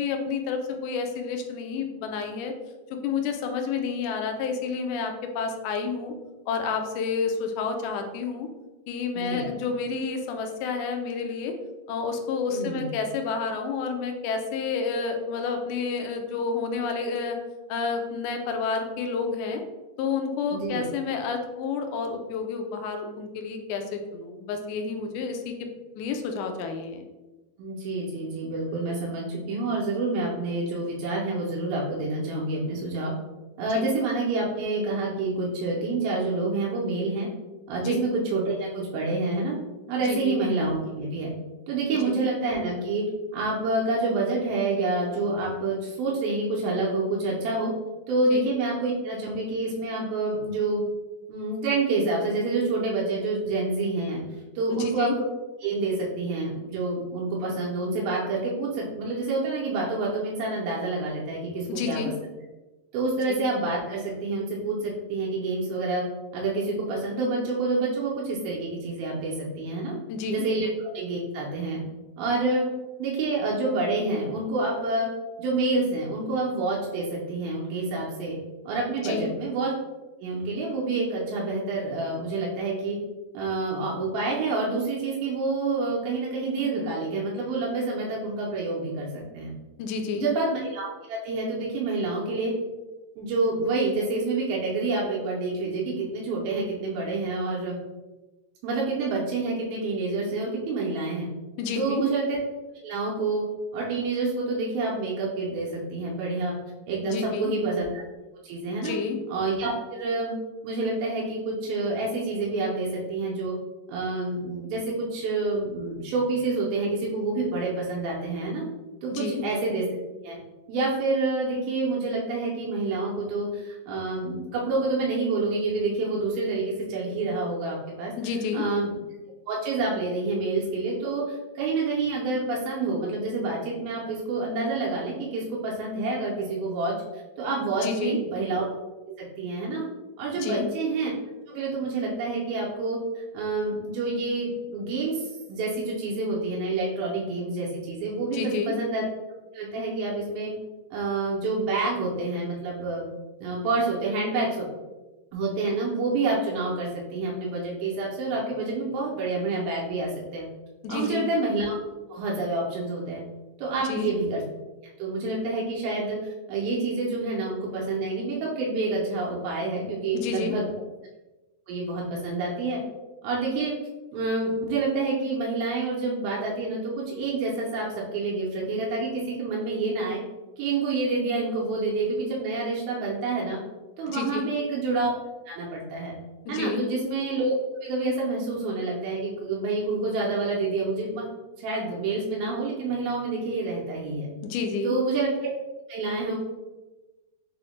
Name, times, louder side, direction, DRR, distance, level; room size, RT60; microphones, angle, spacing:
voice 1, 0.0-2.5 2.9-6.1 6.5-8.5 8.9-11.5 11.9-17.4 17.7-19.6 20.0-25.5 25.9-27.0 33.7-33.9 37.8-38.0 40.0-40.4 42.1-42.2 48.3-48.5 54.7-55.1 61.7-62.1 63.3-63.4 70.1-70.4 79.0-79.3 89.8-90.3 101.6-102.0 107.0-107.5 108.8-109.2 119.1-119.4 128.2-128.6 137.8-138.2 140.4-140.7 148.3-148.7 160.8-161.2 163.8-164.1 170.1-170.5 184.1-184.5 186.5-186.8 194.4-194.9, left 5 dB, 90° left, 4 dB, 1.7 m, -30 dB
voice 2, 9.2-9.5 12.5-12.9 20.5-20.9 27.6-33.1 33.6-37.3 37.7-39.6 39.9-41.3 41.7-43.0 43.3-47.7 48.1-50.8 51.3-54.2 54.6-55.1 55.6-62.0 62.9-66.0 66.3-69.9 70.3-70.7 70.9-71.8 72.2-72.7 73.0-75.1 75.4-78.4 78.7-79.7 80.2-83.0 83.3-89.5 90.1-92.5 93.2-97.8 98.6-101.3 101.8-102.4 102.8-103.4 103.7-106.5 106.9-108.0 108.4-108.9 109.3-110.3 110.6-113.5 113.9-118.6 119.0-119.8 120.2-120.4 120.7-128.1 128.5-128.9 129.5-136.9 137.4-138.7 139.2-139.8 140.2-141.1 141.5-149.0 149.5-150.5 150.9-153.0 153.4-154.7 155.3-160.5 160.9-161.7 162.1-163.2 163.6-164.4 165.0-166.2 166.5-170.7 171.7-172.8 173.2-173.7 174.1-180.2 180.6-183.6 184.0-185.1 185.5-186.1 186.5-187.6 187.8-191.3 191.6-194.3 194.8-195.5 195.9-196.4, right 3 dB, 90° right, -4 dB, 2.5 m, -28 dB
6.1 x 2.1 x 3.0 m, 1.1 s
omnidirectional pair, 4.0 m